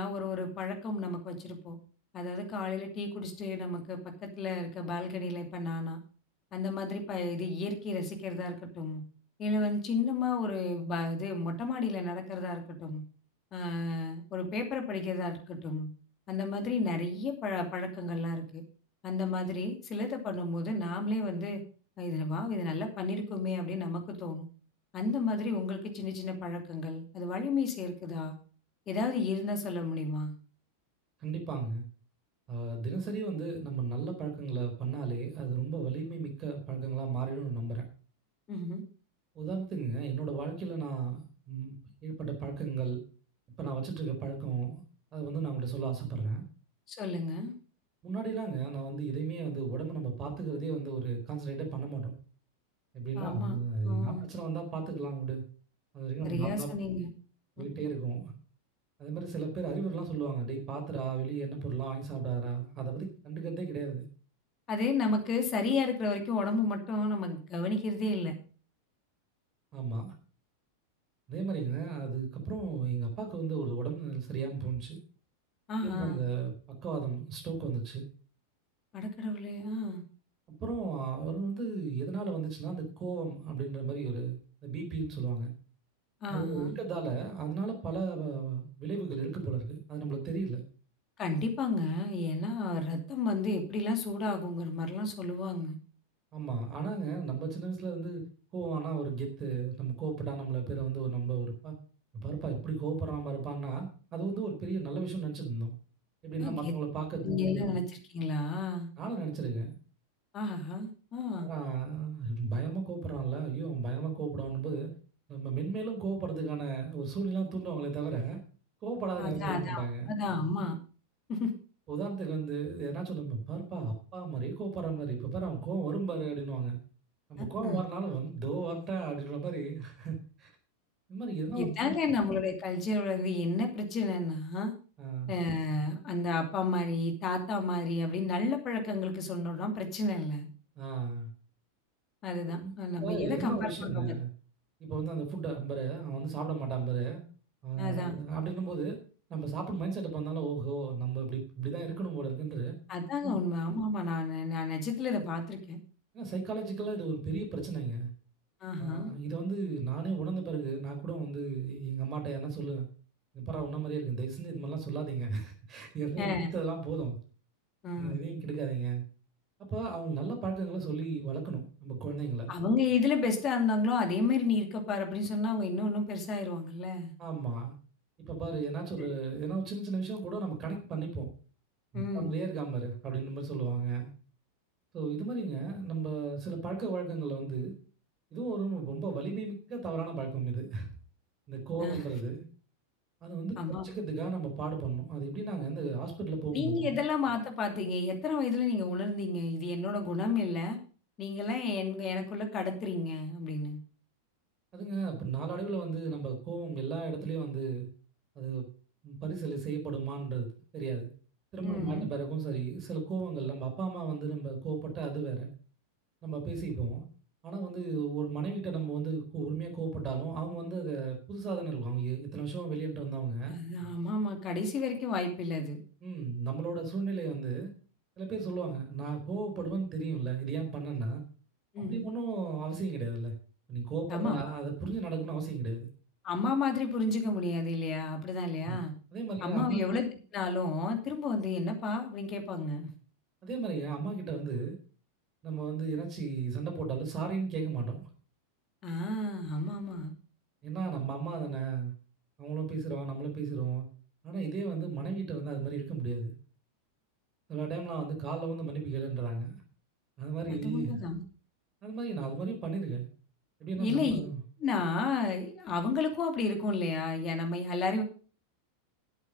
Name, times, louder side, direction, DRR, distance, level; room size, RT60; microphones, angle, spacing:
voice 1, 0.0-1.8 2.1-6.0 6.5-9.0 9.4-13.0 13.5-15.9 16.3-18.6 19.0-21.6 22.0-24.5 24.9-28.3 28.9-30.3 38.5-38.8 46.9-47.5 53.1-54.3 56.2-57.1 57.6-57.7 64.7-68.4 75.7-76.2 78.9-80.0 86.2-86.8 91.2-95.8 106.4-106.7 107.2-107.8 108.1-108.9 110.3-111.5 119.2-120.8 121.3-121.5 127.6-127.8 131.5-134.7 135.3-140.5 142.2-144.2 147.8-148.1 152.9-155.8 158.6-159.1 166.2-166.5 167.8-168.2 172.5-177.1 179.0-179.1 181.9-182.4 191.8-192.0 193.6-193.8 196.5-200.8 201.2-203.8 211.6-212.1 223.5-225.8 231.7-232.0 234.1-234.5 236.2-238.9 239.4-240.1 240.3-242.9 248.8-250.1 260.5-261.2 263.8-264.2 264.6-268.0, left 3 dB, 30° left, 4 dB, 2.8 m, -32 dB
voice 2, 31.2-31.8 32.5-37.9 39.3-43.0 43.6-44.8 45.1-46.4 48.0-52.1 52.9-55.4 55.9-56.7 57.6-58.3 59.0-64.1 69.7-70.1 71.3-75.0 75.8-76.5 76.8-78.0 80.6-85.5 86.3-90.6 96.3-98.2 98.5-101.7 102.1-105.7 106.2-107.8 109.0-109.7 111.4-114.9 115.3-118.4 118.8-120.1 121.9-126.8 127.3-130.5 131.1-131.9 135.0-135.3 140.8-141.3 142.6-142.7 143.0-144.3 144.8-147.2 147.6-149.0 149.3-152.8 153.2-153.4 156.1-158.1 158.8-162.9 163.3-167.2 168.0-169.0 169.7-172.5 177.2-177.7 178.3-181.3 181.9-184.1 184.9-187.7 188.3-190.9 191.5-192.4 193.2-196.9 204.7-207.9 208.3-208.7 209.0-210.5 210.7-211.1 211.5-215.5 216.2-217.0 217.4-223.5 226.0-227.7 228.2-231.2 231.8-233.3 233.7-235.9 238.6-238.8 239.1-239.8 243.4-244.8 245.4-248.1 250.6-251.9 252.4-253.9 254.2-256.3 257.5-259.6 260.2-261.0 261.8-263.1 263.6-264.4, right 5 dB, 30° right, 4 dB, 4.5 m, -35 dB
12.0 x 8.3 x 5.3 m, 0.39 s
figure-of-eight pair, 90°, 0 cm